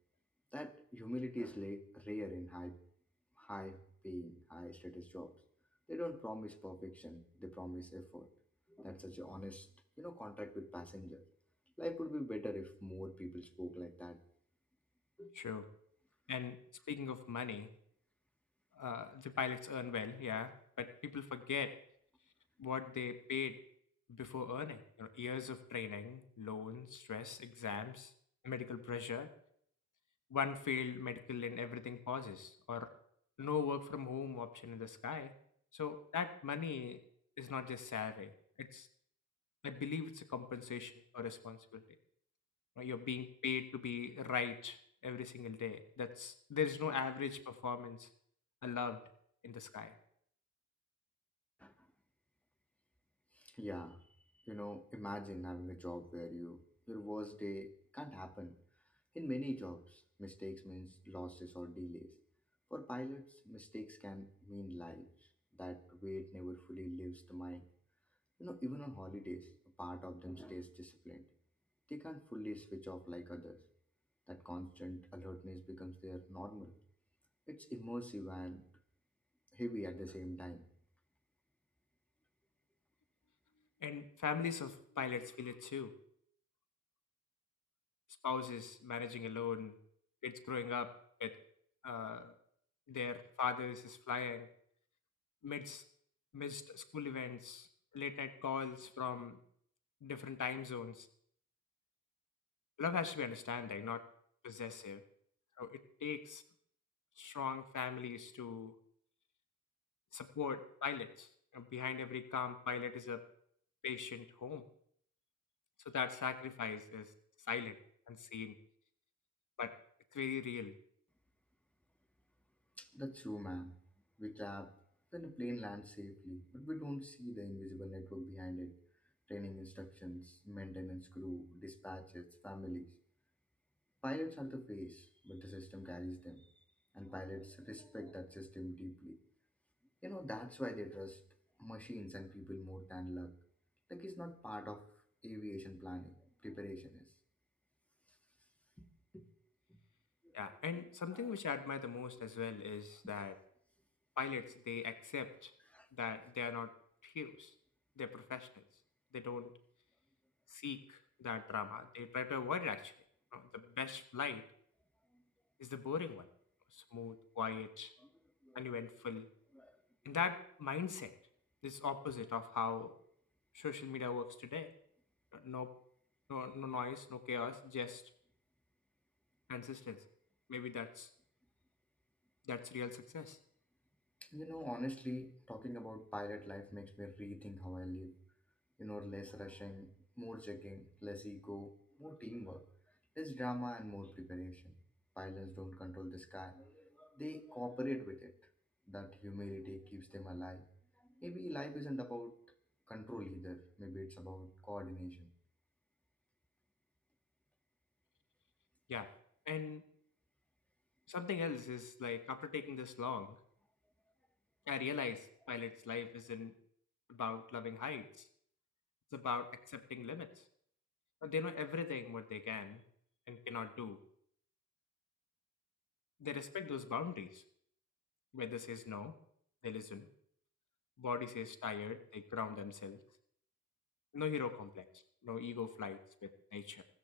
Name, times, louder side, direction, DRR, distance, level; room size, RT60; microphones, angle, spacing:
voice 1, 0.5-2.8 3.4-5.3 5.9-8.3 8.7-9.7 10.0-11.2 11.8-14.2 15.2-15.3 51.6-51.9 53.3-54.0 54.4-56.6 56.9-58.6 59.1-62.1 62.7-65.1 65.5-67.7 68.4-69.5 69.8-71.3 71.9-73.6 74.3-76.7 77.5-78.6 79.5-80.7 122.8-123.8 124.2-124.7 125.1-128.8 129.3-132.9 134.0-136.5 136.9-139.2 140.0-141.2 141.6-143.3 143.9-144.9 145.2-146.1 146.4-147.1 148.8-148.9 149.1-149.2 149.7-149.8 150.2-150.4 150.7-150.8 151.1-151.4 155.7-155.9 165.1-165.2 168.0-168.1 168.4-168.7 169.5-169.8 170.1-170.2 184.2-188.2 188.8-192.7 193.2-194.7 195.2-198.3 198.9-200.7 201.0-202.3 202.9-205.3, equal, 5° left, 6 dB, 2.1 m, -45 dB
voice 2, 15.3-15.6 16.3-16.6 16.9-17.7 18.7-20.5 20.8-21.7 22.6-23.6 24.1-28.1 28.4-29.3 30.3-32.9 33.4-35.3 35.7-37.0 37.4-38.3 38.6-38.9 39.6-41.8 42.8-48.1 48.6-49.0 49.4-49.9 83.8-85.9 88.2-89.8 90.2-90.9 91.2-91.3 91.8-92.3 92.9-94.5 95.4-95.8 96.3-97.7 97.9-99.4 100.0-101.1 102.8-104.0 104.4-105.0 105.6-106.4 107.2-108.7 110.1-113.2 113.8-114.6 115.8-117.1 117.5-117.8 118.1-118.6 119.6-119.7 120.1-120.7 150.3-153.3 154.2-155.5 156.0-156.7 157.0-157.5 158.0-158.6 159.1-159.5 160.5-162.9 163.3-164.4 165.6-166.3 166.7-167.9 168.5-169.3 170.0-171.1 171.6-172.9 173.5-174.7 175.3-175.7 176.3-178.0 179.5-180.0 180.5-181.1 182.5-183.4 208.9-209.1 209.5-209.8 211.1-213.4 214.7-216.5 217.1-218.3 219.1-220.4 221.2-222.8 223.3-224.0 226.2-227.4 228.3-229.1 229.6-230.1 231.0-233.0 234.1-234.8 235.2-236.8, left 6 dB, 75° left, 9 dB, 1.2 m, -40 dB
23.5 x 13.5 x 3.5 m, 0.64 s
cardioid pair, 60°, 31 cm